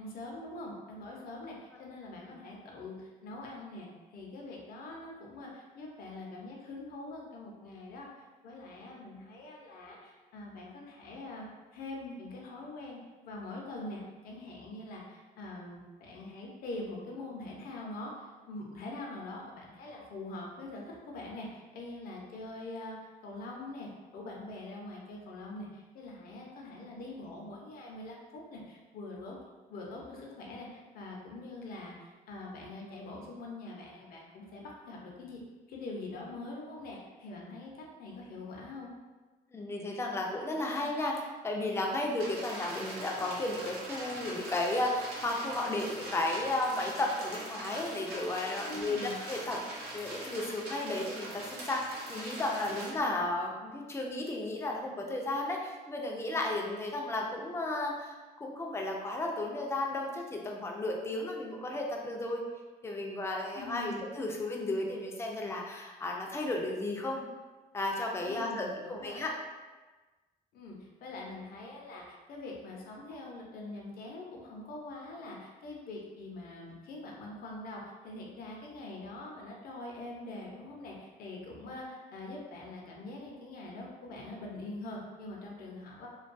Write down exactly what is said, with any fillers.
sớm, đúng hông? Ăn tối sớm nè, cho nên là bạn có thể tự nấu ăn nè, thì cái việc đó nó cũng, a, giúp bạn là cảm giác hứng thú hơn trong một ngày đó. Với lại á, mình thấy á là, à, bạn có thể, a, thêm những cái thói quen vào mỗi tuần nè, chẳng hạn như là, à, bạn hãy tìm một cái môn thể thao đó ừm, thể thao nào đó mà bạn thấy là phù hợp với sở thích của bạn nè, y như là chơi, a, cầu lông nè, rủ bạn bè ra ngoài chơi cầu lông nè, với lại á có thể là đi bộ mỗi ngày mười lăm phút nè, vừa tốt vừa tốt cho sức khỏe nè, và cũng như là, à, bạn, à, chạy bộ xung quanh nhà bạn thì bạn cũng sẽ bắt gặp được cái gì cái điều gì đó mới, đúng hông nè? Thì bạn thấy cái cách này có hiệu quả hông? Ừm, mình thấy rằng là cũng rất là hay nha. Tại vì là ngay từ cái phần mà mình đã có tiền cái thu những cái, a, họ thu họ đến những cái, a, máy tập ở bên ngoài ấy, để, kiểu, à, người dân có thể tập những từ sớm ngay đấy thì mình tập sinh ra. Mình nghĩ rằng là đúng là chưa nghĩ thì nghĩ là không có thời gian đấy, bây giờ nghĩ lại thì mình thấy rằng là cũng, ơ, cũng không phải là quá là tốn thời gian đâu, chắc chỉ tầm khoảng nửa tiếng là mình cũng có thể tập được rồi. Thì mình, à, ngày mai mình sẽ thử xuống bên dưới để mình xem xem là, à, nó thay đổi được gì không, à, cho cái, a, sở thích của mình á. Ừm, với lại mình thấy á là cái việc mà sống theo lịch trình nhàm chán nó cũng hổng có quá là cái việc gì mà khiến bạn băn khoăn đâu, thì thiệt ra cái ngày đó mà nó trôi êm đềm, đúng hông nè? Thì cũng, a, à, giúp bạn là cảm giác như cái ngày đó của bạn nó bình yên hơn. Nhưng mà trong trường hợp á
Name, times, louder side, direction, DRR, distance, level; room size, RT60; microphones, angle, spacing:
voice 1, 0.0-11.5 11.7-22.9 23.2-29.4 29.7-35.4 35.7-38.9 48.7-49.1 63.5-64.0 68.2-69.2 70.5-86.1, left 2 dB, 60° left, -2 dB, 0.6 m, -44 dB
voice 2, 39.5-62.4 62.8-67.2 67.7-69.3, left 2 dB, 15° left, 0 dB, 0.4 m, -34 dB
sound 1, 42.2-52.9, right 1 dB, 85° right, 0.7 m, -42 dB
2.3 x 2.2 x 2.5 m, 1.3 s
cardioid pair, 110°, 17 cm